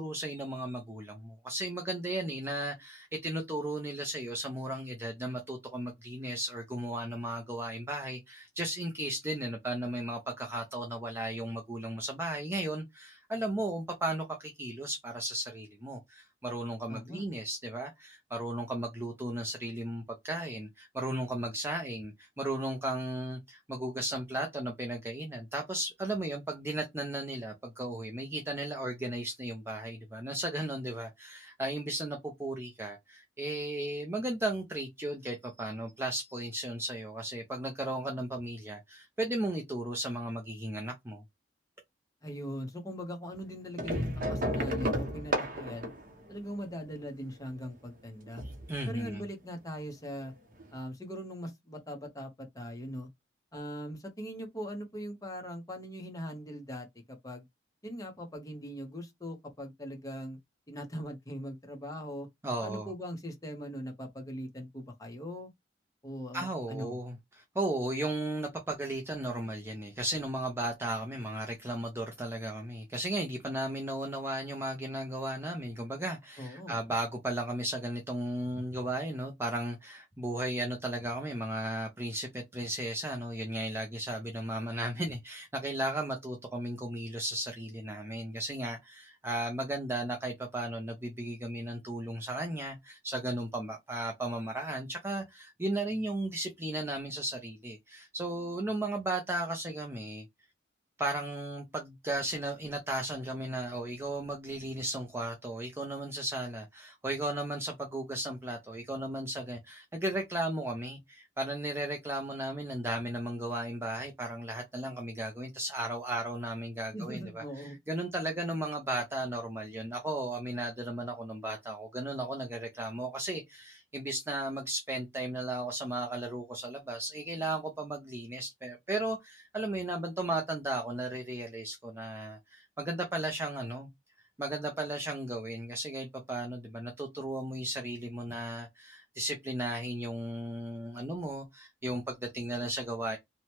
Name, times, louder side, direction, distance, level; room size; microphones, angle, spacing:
voice 1, 0.0-41.2 48.7-49.2 62.4-62.9 66.3-100.3 101.0-133.9 134.4-143.2, right 1 dB, 15° right, 0.5 m, -35 dB
voice 2, 16.9-17.2 42.2-45.9 46.3-48.4 48.9-50.3 50.7-53.1 53.5-57.4 57.8-60.4 60.7-62.3 62.6-65.5 66.0-67.0 76.4-76.8 116.9-117.8, equal, 20° left, 0.8 m, -41 dB
about billiard ball, 43.8-47.0 48.3-49.1 50.3-50.4 50.6-50.7, equal, 45° right, 0.7 m, -33 dB
2.8 x 2.2 x 2.9 m
head